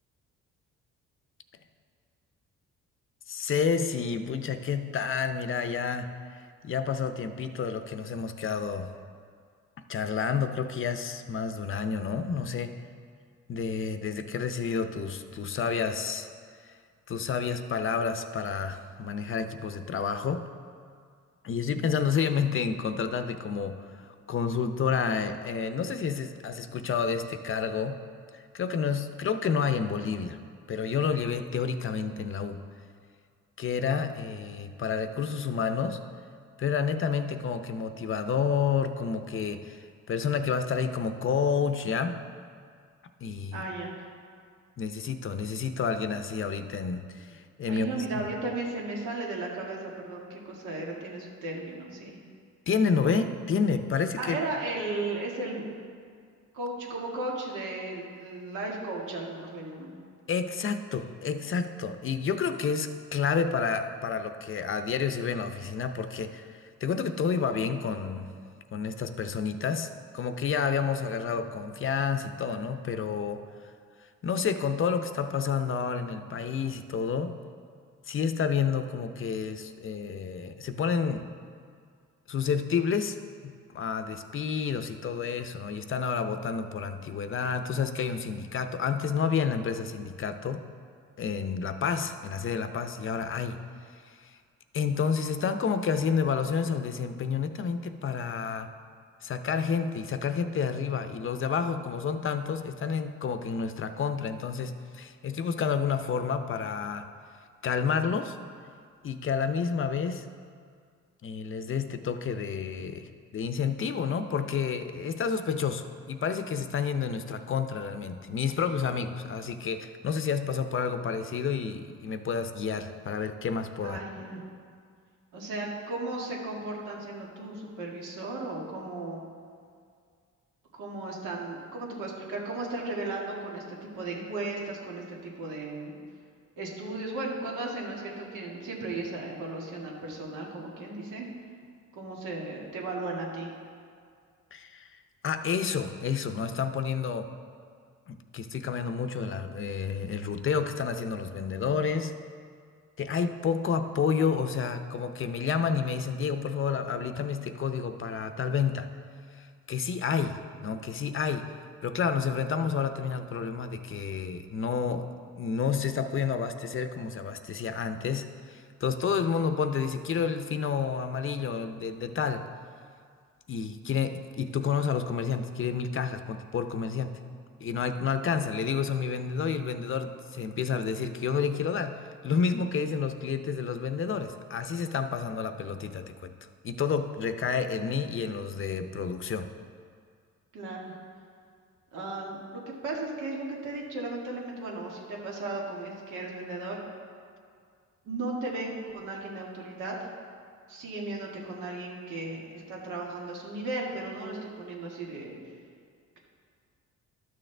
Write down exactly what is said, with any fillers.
Ceci, pucha, ¿qué tal? Mira, ya, ya ha pasado tiempito de lo que nos hemos quedado charlando, creo que ya es más de un año, ¿no? No sé, de, desde que he recibido tus, tus sabias, tus sabias palabras para manejar equipos de trabajo. Y estoy pensando seriamente en contratarte como consultora. Eh, no sé si has, has escuchado de este cargo. Creo que no es, creo que no hay en Bolivia, pero yo lo llevé teóricamente en la U que era eh, para recursos humanos, pero era netamente como que motivador, como que persona que va a estar ahí como coach, ¿ya? Ah, Y ya. necesito, necesito a alguien así ahorita en, en mi Ay, no, mira, oficina. ahorita a mí se me sale de la cabeza, perdón, qué cosa era, tiene su término, sí. Tiene, ¿no ve? Tiene, parece Ah, que... era el, es el coach, como coach de life coach, algo más o menos, ¿no? Exacto, exacto. Y yo creo que es clave para, para lo que a diario se ve en la oficina, porque te cuento que todo iba bien con, con estas personitas, como que ya habíamos agarrado confianza y todo, ¿no? Pero no sé, con todo lo que está pasando ahora en el país y todo, sí está viendo como que es, eh, se ponen susceptibles a despidos y todo eso, ¿no? Y están ahora votando por antigüedad. Tú sabes que hay un sindicato. Antes no había en la empresa sindicato en La Paz, en la sede de La Paz, y ahora hay. Entonces están como que haciendo evaluaciones al desempeño netamente para sacar gente y sacar gente de arriba. Y los de abajo, como son tantos, están en, como que en nuestra contra. Entonces estoy buscando alguna forma para calmarlos y que a la misma vez eh, les dé este toque de, de incentivo, ¿no? Porque está sospechoso y parece que se están yendo en nuestra contra realmente, mis propios amigos. Así que no sé si has pasado por algo parecido y, y me puedas guiar para ver qué más puedo hacer. Ah, ya. O sea, ¿cómo se comportan siendo tú supervisor o cómo, cómo están, cómo te puedo explicar, cómo están revelando con este tipo de encuestas, con este tipo de estudios? Bueno, cuando hacen, ¿no es cierto? Tienen, siempre hay esa evaluación al personal, como quien dice, cómo se te evalúan a ti. Ah, eso, eso, ¿no? Están poniendo que estoy cambiando mucho de la- eh, el ruteo que están haciendo los vendedores, que hay poco apoyo, o sea, como que me llaman y me dicen, Diego, por favor, habilítame este código para tal venta. Que sí hay, ¿no? Que sí hay. Pero claro, nos enfrentamos ahora también al problema de que no, no se está pudiendo abastecer como se abastecía antes. Entonces todo el mundo ponte dice, quiero el fino amarillo de, de tal. Y quiere, y tú conoces a los comerciantes, quiere mil cajas, ponte por comerciante. Y no, hay- no alcanza, le digo eso a mi vendedor y el vendedor se empieza a decir que yo no le quiero dar. Lo mismo que dicen los clientes de los vendedores. Así se están pasando la pelotita, te cuento. Y todo recae en mí y en los de producción. Claro. Ah, lo que pasa es que es lo que te he dicho, lamentablemente, bueno, si te ha pasado, como dices que eres vendedor, no te ven con alguien de autoridad, siguen viéndote con alguien que está trabajando a su nivel, pero no lo estoy poniendo así de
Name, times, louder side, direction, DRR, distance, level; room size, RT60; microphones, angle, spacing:
voice 1, 3.3-6.1 6.6-8.9 9.9-12.7 13.5-16.3 17.1-20.5 21.4-28.0 28.3-30.4 30.7-32.6 33.6-36.0 36.6-42.2 43.2-43.6 44.8-48.2 52.7-54.4 60.3-66.5 66.8-68.3 68.7-73.4 74.2-77.3 78.1-81.3 82.3-83.2 83.4-90.7 91.2-93.6 94.2-94.3 94.7-98.7 99.2-107.1 107.6-108.4 109.0-110.2 111.2-124.0 144.5-144.9 145.2-147.3 148.1-152.2 153.0-158.9 159.3-161.5 161.8-165.1 165.3-172.4 173.5-177.2 177.6-186.3 186.6-189.5, left 6 dB, 45° left, 9 dB, 0.6 m, -30 dB
voice 2, 43.5-44.1 47.7-52.2 54.2-55.6 56.5-59.9 123.8-124.4 125.3-129.2 130.7-135.9 136.6-141.3 141.9-143.5 190.5-191.0 191.9-196.8 198.1-200.0 200.7-205.4, right 2 dB, 85° right, -2 dB, 1.8 m, -35 dB
12.5 x 6.5 x 3.3 m, 2.1 s
cardioid pair, 90°, 30 cm